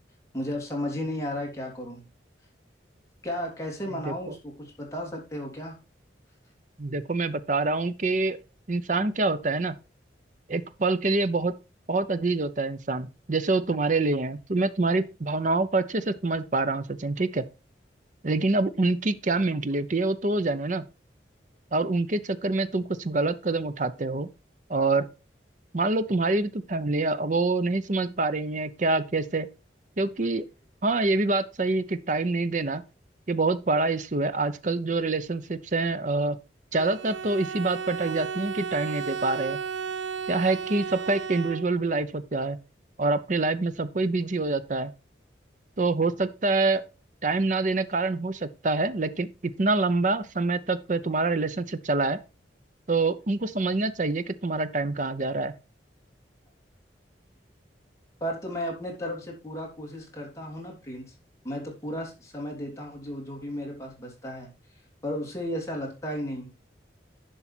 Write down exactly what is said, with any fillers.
मुझे अब समझ ही नहीं आ रहा है क्या करूँ? क्या कैसे मनाऊँ देखो उसको, कुछ बता सकते हो क्या? देखो मैं बता रहा हूँ कि इंसान क्या होता है ना, एक पल के लिए बहुत बहुत अजीज होता है इंसान, जैसे वो तुम्हारे लिए है। तो मैं तुम्हारी भावनाओं को अच्छे से समझ पा रहा हूँ सचिन, ठीक है। लेकिन अब उनकी क्या मेंटलिटी है वो तो वो जाने ना। और उनके चक्कर में तुम कुछ गलत कदम उठाते हो। और मान लो तुम्हारी भी तो फैमिली है, अब वो नहीं समझ पा रही है क्या कैसे। क्योंकि हाँ, ये भी बात सही है कि टाइम नहीं देना ये बहुत बड़ा इशू है। आजकल जो रिलेशनशिप्स हैं अ, ज्यादातर तो इसी बात पर अटक जाती हैं कि टाइम नहीं दे पा रहे हैं। क्या है कि सबका एक इंडिविजुअल भी लाइफ होता है, और अपनी लाइफ में सब कोई बिजी हो जाता है। तो हो सकता है टाइम ना देने का कारण हो सकता है, लेकिन इतना लंबा समय तक तुम्हारा रिलेशनशिप चला है तो उनको समझना चाहिए कि तुम्हारा टाइम कहाँ जा रहा है। पर तो मैं अपने तरफ से पूरा कोशिश करता हूँ ना प्रिंस। मैं तो पूरा समय देता हूँ जो जो भी मेरे पास बचता है, पर उसे ऐसा लगता ही नहीं।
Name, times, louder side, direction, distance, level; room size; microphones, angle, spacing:
voice 1, 0.3-2.0 3.2-5.8 58.2-61.1 61.4-64.5 65.0-66.5, equal, 15° left, 3.3 m, -34 dB
voice 2, 3.9-4.3 6.8-8.4 8.7-9.7 10.5-11.5 11.9-17.4 18.2-20.8 21.7-24.3 24.7-25.0 25.7-29.5 30.0-30.4 30.8-32.8 33.3-36.4 36.7-39.6 40.3-42.6 43.0-44.9 45.8-46.8 47.2-49.3 49.6-52.2 52.9-55.5, right 3 dB, 45° right, 0.7 m, -26 dB
Bowed string instrument, 36.7-42.0, right 6 dB, 85° right, 0.6 m, -34 dB
11.0 x 5.6 x 4.4 m
head